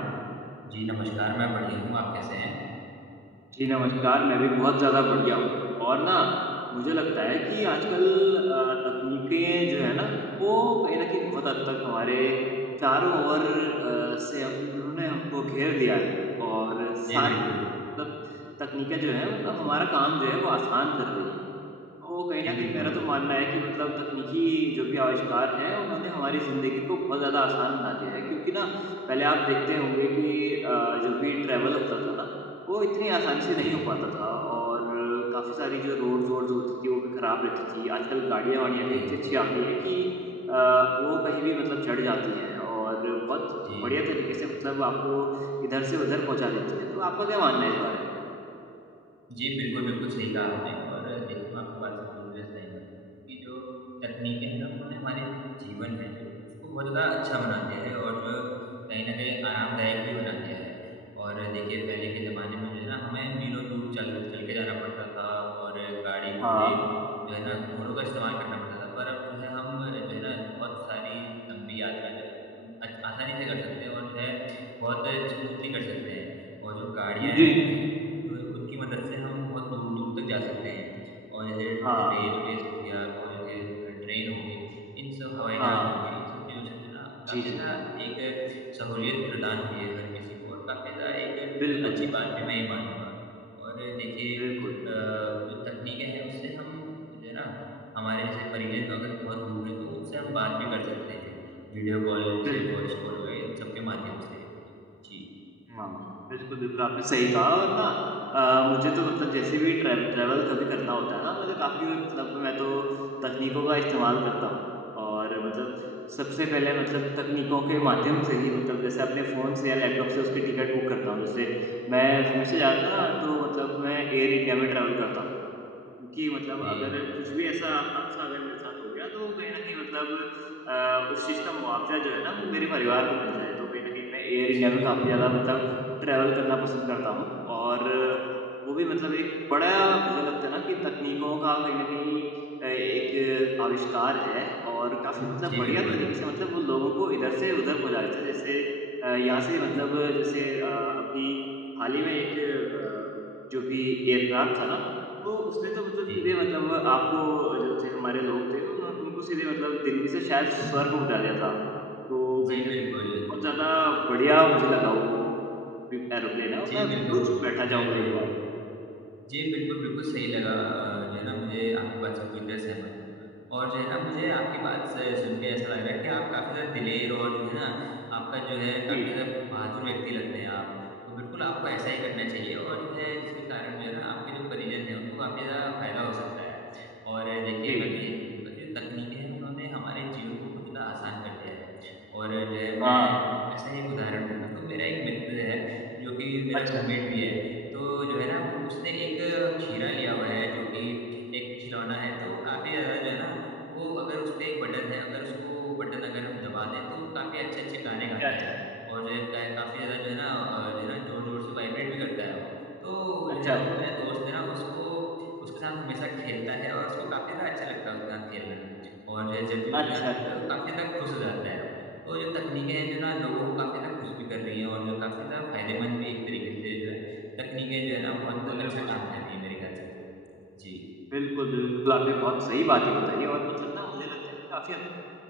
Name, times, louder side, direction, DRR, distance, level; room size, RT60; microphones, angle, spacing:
voice 1, 0.6-2.5 17.1-17.7 22.4-23.0 33.7-33.8 38.9-39.1 43.7-43.9 49.3-52.8 53.3-53.6 54.0-55.3 55.6-56.3 56.6-58.4 58.9-60.7 61.2-66.8 67.3-76.3 76.6-77.5 78.2-80.9 81.3-91.5 91.8-93.1 93.6-94.4 94.8-97.5 97.9-101.3 101.7-104.4 105.0-105.2 126.6-126.9 134.6-135.3 145.5-146.1 156.1-156.3 162.4-163.3 166.7-167.2 167.7-168.2 169.3-172.9 173.5-193.1 193.6-197.4 197.7-203.4 203.7-208.5 208.9-212.4 212.8-215.0 215.4-218.7 219.1-221.7 222.0-229.9 230.6-230.9, right 1 dB, 75° right, 3 dB, 6.2 m, -32 dB
voice 2, 3.5-5.5 5.8-6.3 6.7-12.4 12.8-17.3 18.0-18.1 18.6-21.4 22.0-32.3 32.7-40.1 40.5-43.4 43.8-48.0 61.9-62.0 66.4-66.8 77.2-77.6 81.8-82.2 85.5-85.9 87.3-87.6 91.6-91.9 94.4-94.7 102.4-102.6 105.7-108.0 108.3-112.9 113.2-114.5 115.0-115.7 116.1-125.3 126.2-130.3 130.7-135.6 136.0-138.2 138.6-142.3 142.6-148.7 149.0-151.4 151.8-153.1 153.5-154.8 155.2-161.6 162.1-162.7 163.3-165.2 165.9-168.3 178.9-179.1 187.7-187.9 192.8-193.2 208.2-208.6 213.5-213.6 219.7-220.1 228.5-229.0 231.1-234.8, right 1 dB, 15° right, -1 dB, 3.6 m, -27 dB
29.5 x 21.0 x 9.3 m, 2.8 s
head